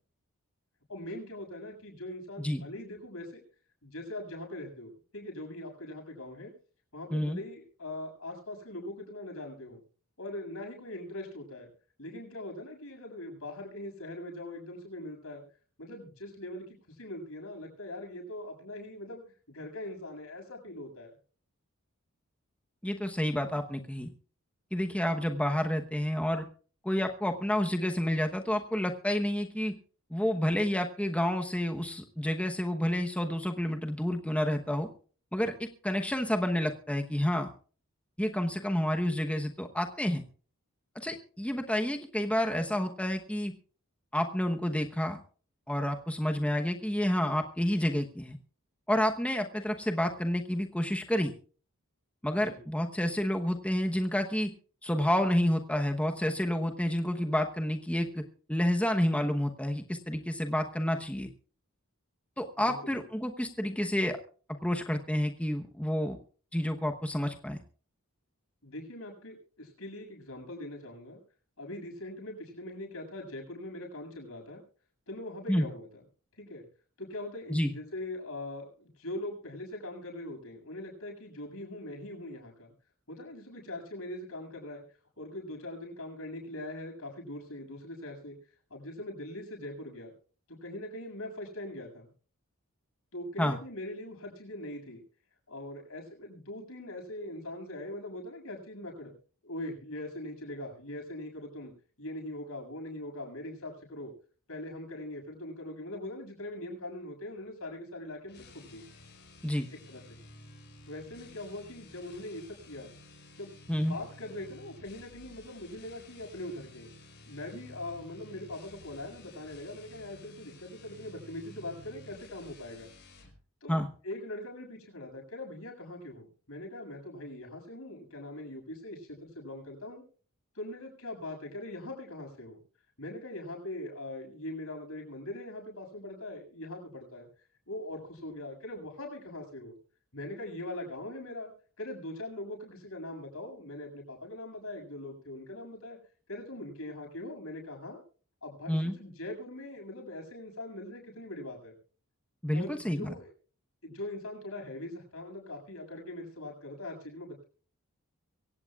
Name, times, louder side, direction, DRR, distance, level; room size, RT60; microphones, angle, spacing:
voice 1, 0.9-3.4 3.8-6.5 6.9-9.8 10.2-11.7 12.0-15.4 15.8-19.2 19.5-21.1 23.3-23.4 52.4-52.6 62.6-63.0 68.6-71.2 71.6-74.6 75.1-75.9 76.4-76.7 77.0-82.7 83.1-84.8 85.2-88.4 88.7-90.1 90.5-92.1 93.1-95.0 95.5-99.1 99.4-101.7 102.0-104.1 104.5-108.8 109.7-110.2 110.9-112.9 113.4-116.9 117.3-122.9 123.6-130.0 130.5-132.6 133.0-137.3 137.7-139.8 140.1-141.5 141.8-146.0 146.3-148.0 148.4-151.8 152.5-153.3 153.8-157.5, left 1 dB, 70° left, 2 dB, 7.2 m, -41 dB
voice 2, 22.8-24.1 24.7-26.4 26.8-29.7 30.1-34.9 35.3-37.5 38.2-40.2 40.9-43.5 44.1-45.2 45.7-48.4 48.9-51.3 52.2-54.5 54.8-58.2 58.5-61.3 62.4-64.2 64.6-66.2 66.5-67.6 75.5-75.7 77.5-77.7 93.4-93.6 109.4-109.7 113.7-114.0 123.7-123.9 148.7-148.9 152.4-153.1, equal, 5° left, 4 dB, 1.0 m, -29 dB
sound 1, 108.2-123.4, left 1 dB, 50° left, 4.9 m, -53 dB
23.5 x 17.0 x 2.4 m, 0.41 s
head